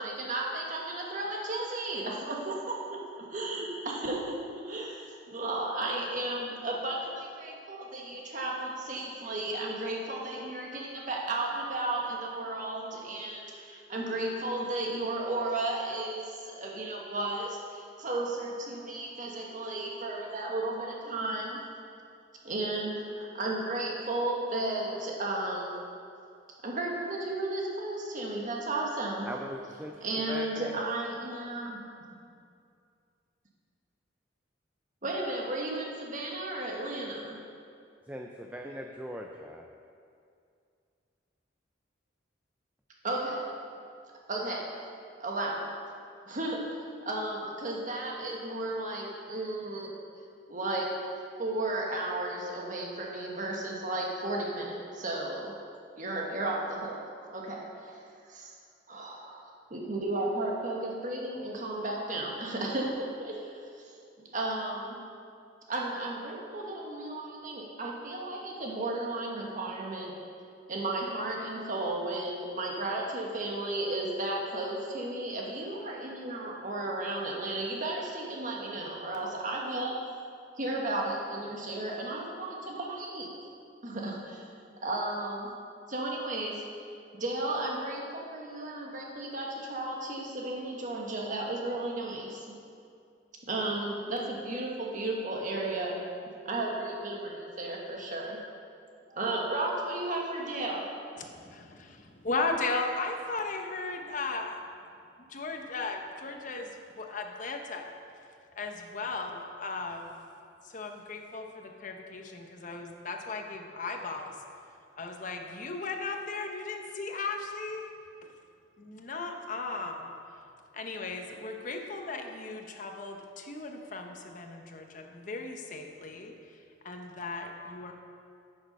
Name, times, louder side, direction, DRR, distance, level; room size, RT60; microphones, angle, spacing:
voice 1, 0.0-3.0 3.3-21.6 22.4-25.7 26.6-29.3 30.0-31.8 32.0-32.2 35.0-37.4 43.0-43.5 44.3-44.7 45.2-45.7 46.3-49.9 50.5-50.9 51.4-55.5 56.0-58.0 58.3-58.5 58.9-62.9 63.2-63.9 64.3-65.0 65.7-70.1 70.7-79.9 80.6-83.3 83.8-84.4 84.8-85.5 85.9-86.6 87.1-92.4 93.5-96.0 96.4-98.4 99.1-100.8, right 2 dB, 45° right, -1 dB, 1.4 m, -34 dB
voice 2, 29.3-30.8 38.1-39.6, equal, 10° right, 2 dB, 0.4 m, -40 dB
voice 3, 101.2-104.6 105.3-106.7 107.0-107.9 108.6-110.2 110.6-114.4 115.0-117.9 118.8-120.1 120.7-127.9, left 3 dB, 45° left, 4 dB, 0.7 m, -36 dB
9.2 x 6.5 x 5.4 m, 2.4 s
head